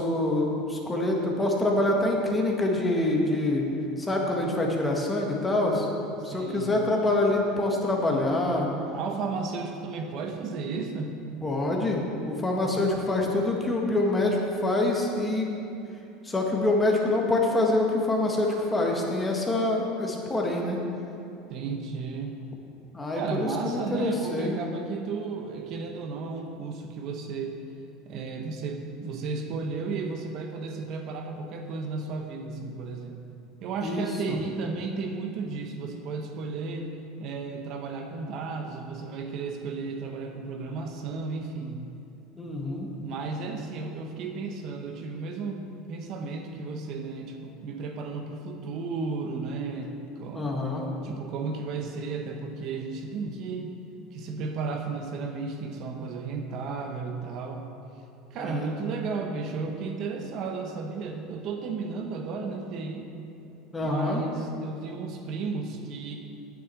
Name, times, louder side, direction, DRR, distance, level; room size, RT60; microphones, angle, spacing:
voice 1, 0.0-3.6 4.0-5.9 6.2-8.7 11.4-15.5 16.2-20.8 22.9-24.6 33.8-34.3 42.4-42.9 50.3-50.8 58.4-58.7 63.7-64.2, left 2 dB, 15° left, -1 dB, 1.7 m, -26 dB
voice 2, 6.2-6.7 8.9-11.2 21.5-22.4 23.1-27.6 28.0-33.3 33.6-36.9 37.2-41.9 43.0-50.5 51.0-53.8 54.1-57.7 58.3-63.1 63.8-66.1, right 4 dB, 50° right, 3 dB, 1.1 m, -34 dB
9.4 x 7.6 x 7.8 m, 2.8 s
supercardioid pair, 130°, 0 cm